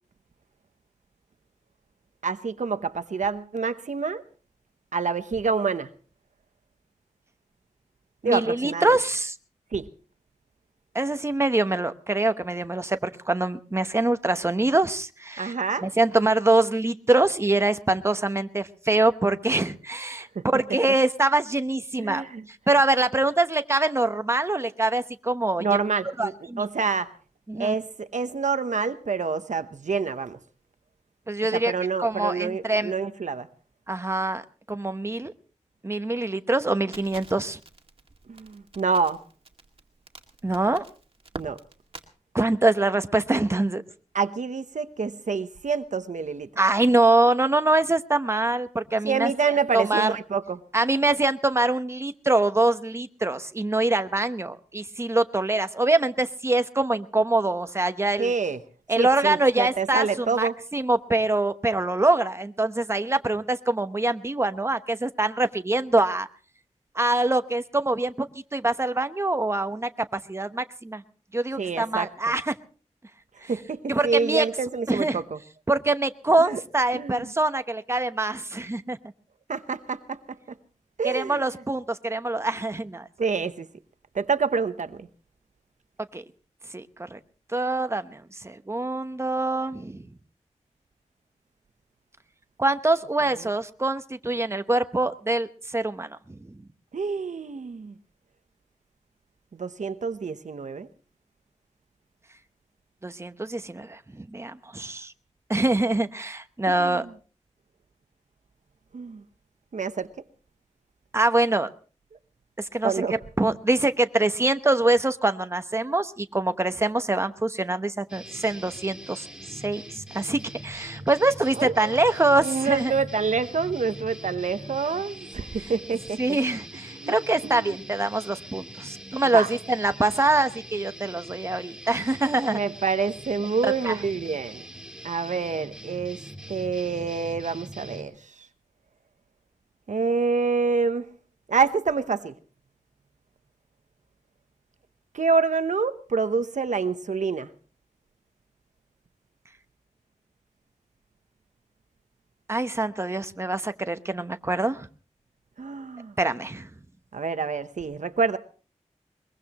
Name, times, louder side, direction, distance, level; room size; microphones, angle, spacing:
voice 1, 2.2-4.2 4.9-5.9 8.2-9.0 9.7-9.9 15.4-15.9 20.3-20.4 21.9-22.4 25.6-27.1 27.6-30.4 31.5-33.5 38.3-39.2 41.4-41.6 44.1-46.5 49.0-50.6 58.2-58.6 59.0-60.6 71.6-72.3 73.5-75.4 76.4-76.6 76.9-77.3 79.5-80.2 81.0-81.4 83.2-83.7 84.1-85.1 93.4-93.5 96.9-97.9 99.5-100.9 106.7-107.1 108.9-109.2 109.7-110.1 112.8-113.1 121.6-121.9 122.4-126.4 127.0-127.2 127.4-127.8 129.3-129.5 132.5-134.6 135.0-136.2 136.5-138.1 139.9-141.0 141.5-142.3 145.1-147.5 155.6-156.1 157.1-158.4, right 5 dB, 85° right, 0.9 m, -27 dB
voice 2, 8.2-9.3 10.9-15.5 15.8-20.3 20.5-22.2 22.7-25.7 26.2-26.7 27.5-27.7 31.3-31.7 32.0-32.9 33.9-34.4 34.7-35.3 35.8-37.6 40.4-40.8 42.3-43.8 46.6-49.3 49.7-50.1 50.7-58.3 58.9-66.3 66.9-68.3 68.5-71.0 71.3-72.5 73.4-73.5 73.9-74.5 74.9-75.2 75.7-79.0 81.0-83.0 86.1-86.2 86.7-86.9 87.1-87.2 87.5-90.1 92.6-96.1 103.0-105.1 105.5-107.0 111.1-111.7 112.6-112.9 113.4-122.9 126.2-132.6 133.6-133.9 152.5-154.9 156.2-156.7, right 2 dB, 20° right, 0.9 m, -24 dB
Crackle, 36.9-42.1, right 3 dB, 50° right, 2.0 m, -45 dB
sound 1, 118.1-138.0, right 1 dB, 5° right, 3.1 m, -43 dB
22.5 x 21.5 x 3.0 m
wide cardioid pair, 90°, 12 cm